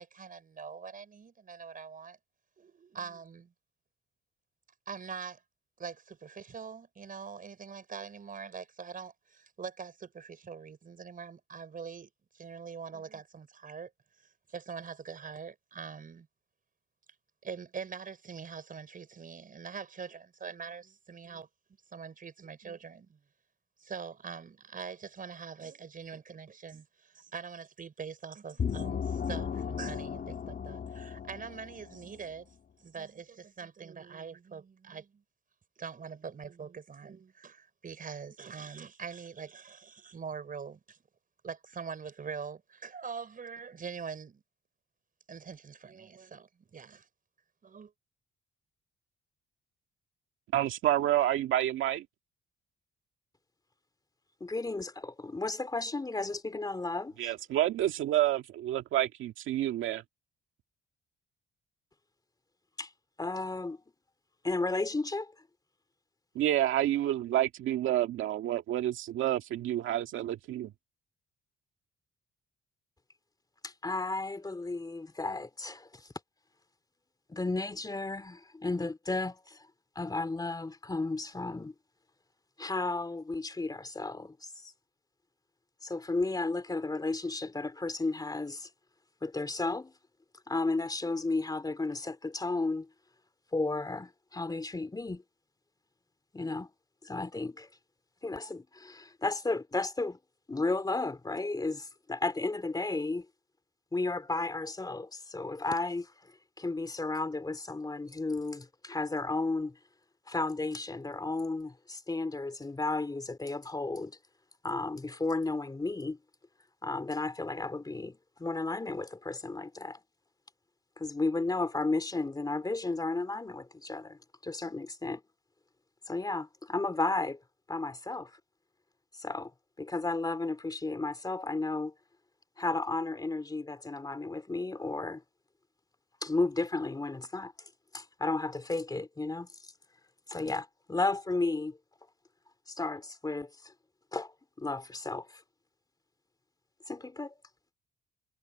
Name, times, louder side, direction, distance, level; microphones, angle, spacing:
voice 1, 0.0-2.2 2.6-3.5 4.9-5.4 5.8-13.9 14.2-16.3 17.4-21.5 21.9-23.3 23.8-32.5 32.8-35.2 35.8-41.0 41.4-44.4 45.3-47.1 47.6-47.9, right 6 dB, 45° right, 6.5 m, -43 dB
sound 1, 28.6-32.1, left 7 dB, 50° left, 4.3 m, -35 dB
voice 2, 50.5-52.0 57.2-60.0 66.4-70.7, right 13 dB, 85° right, 2.0 m, -29 dB
voice 3, 54.4-57.3 62.8-62.9 63.2-63.8 64.4-65.3 73.6-76.1 77.3-79.7 79.9-81.7 82.6-84.7 85.8-88.7 89.2-89.9 90.5-92.9 93.5-95.2 96.3-96.7 97.0-97.7 98.2-100.2 100.5-103.3 103.9-106.3 106.6-109.8 110.3-114.2 114.6-116.2 116.8-120.0 121.0-125.2 126.1-127.4 127.7-128.3 129.2-129.5 129.8-131.9 132.6-135.2 136.2-137.5 137.9-139.5 140.3-141.8 142.7-143.7 144.1-145.4 146.9-147.3, left 3 dB, 20° left, 3.3 m, -33 dB
cardioid pair, 90°, 20 cm